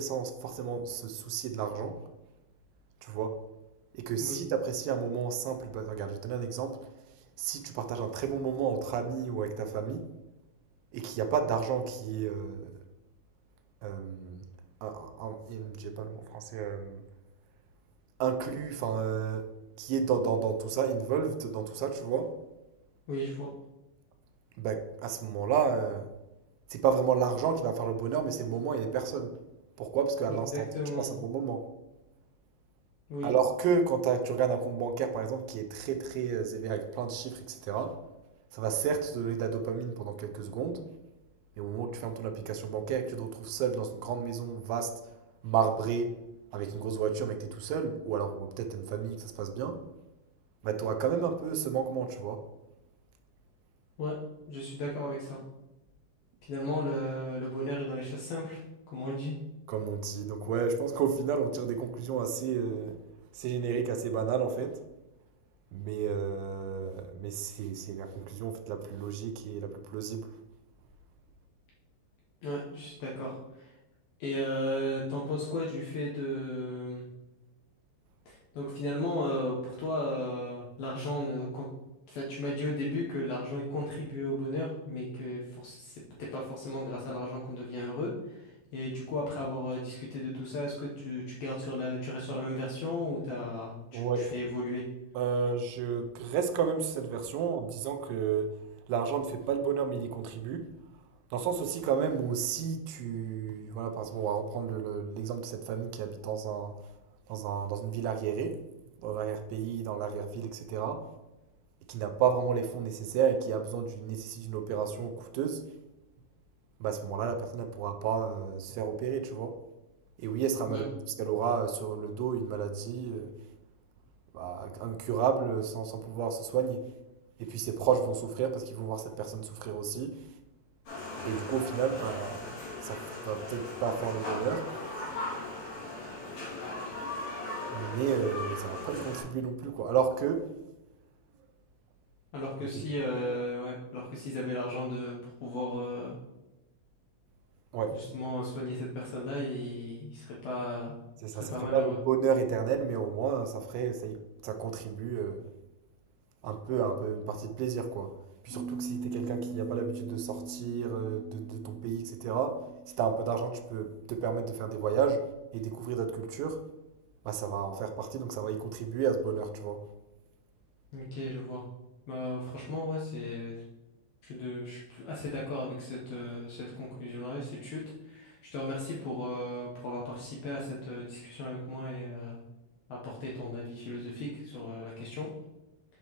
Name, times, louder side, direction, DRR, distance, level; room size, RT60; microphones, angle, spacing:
voice 1, 0.0-2.0 3.0-3.3 4.0-6.8 7.4-10.0 10.9-12.7 13.8-14.4 14.8-17.0 18.2-19.4 19.8-22.3 24.6-26.1 26.7-29.3 29.8-30.7 31.0-31.6 33.2-37.9 38.5-40.8 41.6-44.9 45.4-46.1 46.5-49.8 50.6-52.4 59.7-62.9 63.4-64.8 65.7-70.3 93.9-94.3 95.2-98.5 98.9-100.6 101.3-106.7 107.3-108.6 109.0-111.0 111.9-115.6 116.8-119.5 120.2-120.9 121.2-123.3 124.3-126.8 127.5-130.2 131.2-132.5 132.8-134.7 137.7-140.4 147.7-148.0 151.2-154.1 154.4-155.4 156.4-158.1 158.4-162.6 163.0-165.2 165.5-166.6 167.3-169.8, right 7 dB, 85° right, 6 dB, 2.9 m, -31 dB
voice 2, 23.1-23.5 30.3-31.1 33.1-33.3 54.0-54.1 54.5-55.4 56.5-58.6 58.9-59.4 72.4-73.7 74.2-77.1 78.3-81.7 82.1-94.8 120.7-120.8 142.3-146.2 147.9-151.0 151.3-152.0 170.9-171.6 172.1-173.6 174.2-182.4 182.9-185.3, left 1 dB, 75° left, -4 dB, 2.2 m, -35 dB
sound 1, 130.9-139.2, left 2 dB, 55° left, 3.7 m, -38 dB
Piano, 158.5-164.1, right 4 dB, 40° left, 2.3 m, -41 dB
8.1 x 5.4 x 3.0 m, 0.97 s
omnidirectional pair, 5.4 m